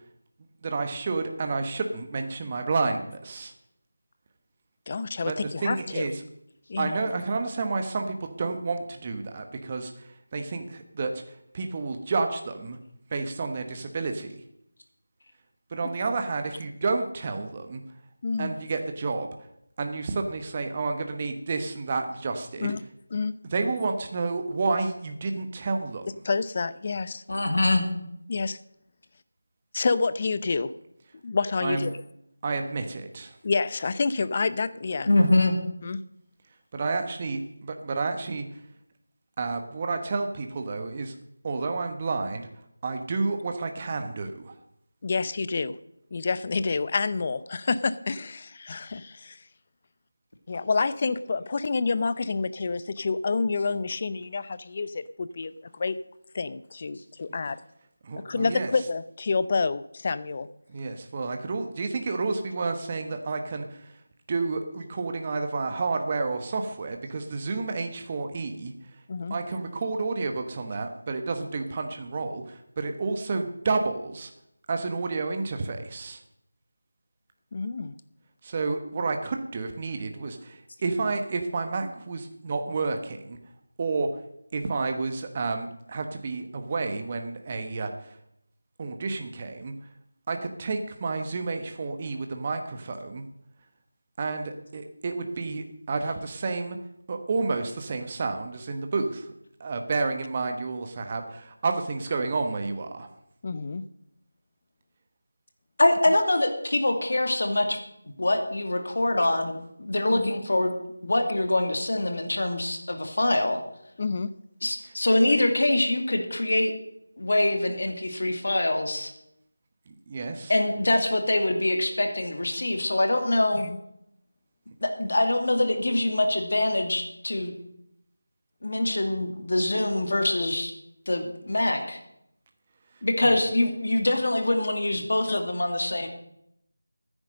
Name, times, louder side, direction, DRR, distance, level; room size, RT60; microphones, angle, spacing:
voice 1, 0.6-3.5 5.2-6.1 6.8-11.1 11.5-12.8 13.1-14.3 15.7-17.8 18.4-19.3 19.8-22.7 23.5-26.1 31.6-31.9 32.4-33.3 36.7-38.4 39.4-41.1 41.4-42.5 42.8-44.5 58.0-58.7 60.7-63.8 64.3-68.7 69.3-74.3 74.7-76.2 78.4-83.4 83.8-84.1 84.5-87.9 88.8-89.7 90.3-93.2 94.2-96.8 97.1-99.3 99.6-103.1 119.9-120.5 133.2-133.3, right 3 dB, 30° right, 5 dB, 1.1 m, -30 dB
voice 2, 4.9-6.1 6.7-6.9 18.2-18.5 22.6-22.8 23.1-23.3 26.2-27.2 28.3-28.6 29.7-30.7 31.2-32.0 33.4-35.1 35.8-36.0 45.0-45.8 46.1-49.4 50.5-55.5 55.8-56.0 56.3-57.6 58.2-60.5 69.1-69.3 77.5-77.9 103.4-103.8 110.1-110.4 114.0-114.3 123.6-123.8 135.3-135.4, left 4 dB, 35° left, 15 dB, 0.6 m, -28 dB
voice 3, 27.3-27.8 35.1-35.6 105.8-107.8 108.2-110.7 111.0-113.6 114.6-116.7 117.2-119.1 120.5-123.7 124.8-127.5 128.6-130.7 131.1-132.0 133.0-136.1, left 1 dB, 65° left, 5 dB, 2.4 m, -24 dB
13.5 x 9.9 x 6.5 m, 0.77 s
figure-of-eight pair, 170°, 0 cm